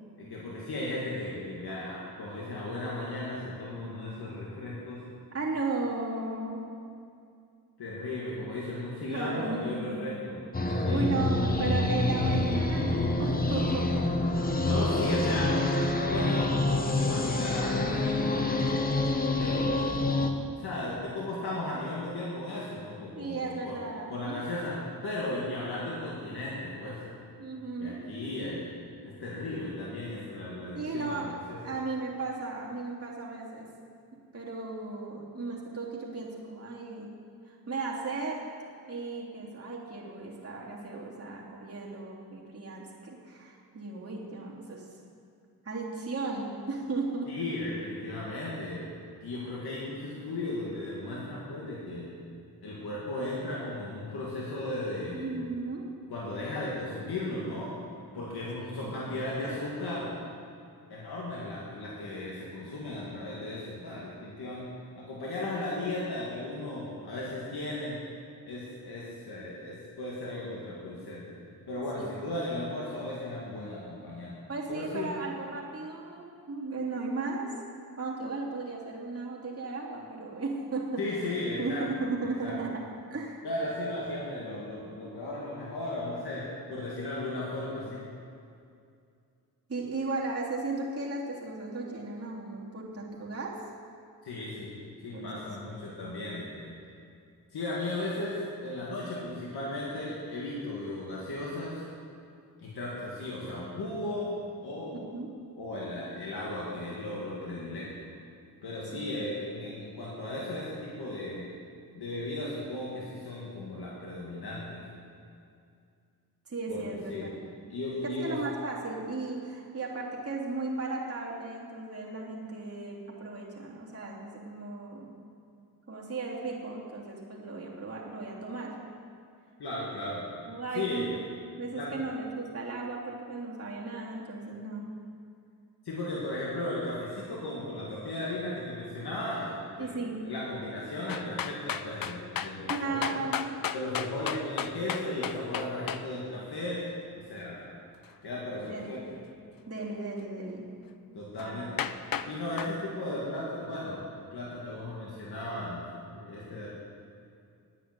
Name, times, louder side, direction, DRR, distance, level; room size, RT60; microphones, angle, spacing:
voice 1, 0.2-5.0 7.8-11.9 13.8-13.9 14.3-16.6 16.9-18.9 19.3-19.9 20.6-23.8 24.1-24.8 25.0-27.0 27.8-28.7 29.0-31.6 47.3-48.8 49.2-52.2 52.6-55.4 56.1-57.9 58.1-60.1 60.9-64.6 65.0-68.0 68.5-71.4 71.7-74.4 74.7-75.1 81.0-81.8 82.2-82.6 83.4-88.0 94.2-94.8 95.0-96.7 97.5-101.8 102.6-104.3 104.6-105.1 105.6-108.1 108.6-111.5 111.9-114.9 116.7-116.8 117.1-117.4 117.7-118.3 129.6-130.3 130.7-131.1 131.7-131.9 135.8-143.2 143.7-146.9 147.3-147.7 148.2-149.2 151.1-151.8 152.3-156.7, left 2 dB, 90° left, -6 dB, 2.3 m, -36 dB
voice 2, 5.3-6.6 9.1-10.2 10.9-14.1 14.3-14.6 15.9-16.1 23.1-24.7 25.4-25.9 27.4-28.0 30.7-31.3 31.6-33.7 34.3-37.1 37.5-38.4 38.9-44.9 45.6-47.3 55.1-55.9 58.6-59.1 72.0-72.1 74.5-77.5 78.0-82.8 83.1-83.4 89.7-93.6 95.1-95.9 104.9-105.3 108.9-109.2 116.5-117.4 118.2-125.1 125.9-128.7 130.4-131.2 131.6-134.8 139.8-140.2 142.7-143.6 148.7-149.0 149.7-150.7 151.4-151.8, right 3 dB, 40° right, -4 dB, 3.1 m, -36 dB
sound 1, 10.5-20.3, left 2 dB, 25° left, 1.1 m, -27 dB
sound 2, 141.1-146.0 151.4-151.5 151.8-152.3 152.6-152.7, left 9 dB, 65° left, 0.6 m, -33 dB
9.8 x 9.3 x 9.6 m, 2.4 s
wide cardioid pair, 90°, 37 cm